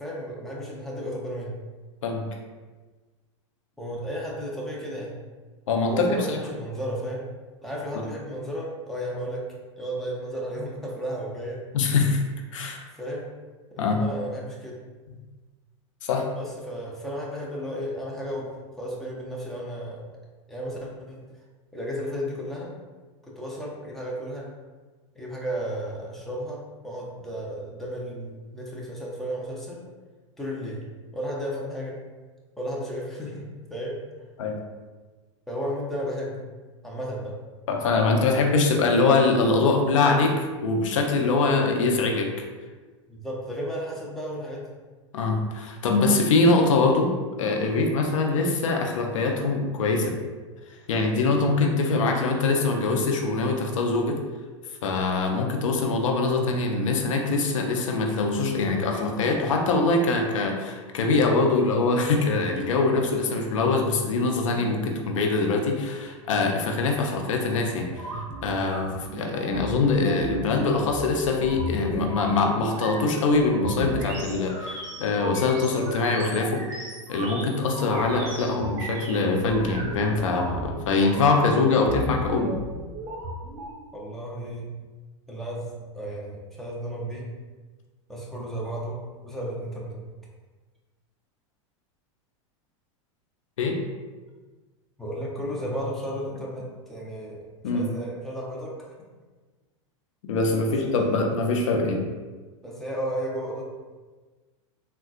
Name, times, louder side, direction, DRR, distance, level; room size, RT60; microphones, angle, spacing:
voice 1, 0.0-1.5 3.8-5.1 5.8-7.2 7.6-9.5 9.8-11.6 12.9-13.3 13.7-14.8 16.3-20.1 20.5-21.2 21.7-22.7 23.2-24.5 25.2-29.8 30.4-30.8 31.1-32.0 32.6-34.0 35.5-36.4 36.8-37.4 43.1-44.7 83.9-84.7 85.3-85.7 85.9-87.3 88.1-90.0 95.0-98.8 100.6-101.2 102.6-103.6, equal, ahead, -5 dB, 0.6 m, -33 dB
voice 2, 5.7-6.4 11.7-12.2 12.5-12.8 13.8-14.0 16.0-16.3 34.4-34.6 37.7-40.3 40.6-42.3 45.1-50.2 50.9-54.2 54.8-76.6 77.1-82.5 93.6-93.8 97.6-97.9 100.2-102.1, left 3 dB, 85° left, 2 dB, 0.5 m, -23 dB
sound 1, 67.9-83.7, right 1 dB, 50° right, 1.0 m, -35 dB
3.7 x 2.2 x 2.4 m, 1.3 s
hypercardioid pair, 115°, 16 cm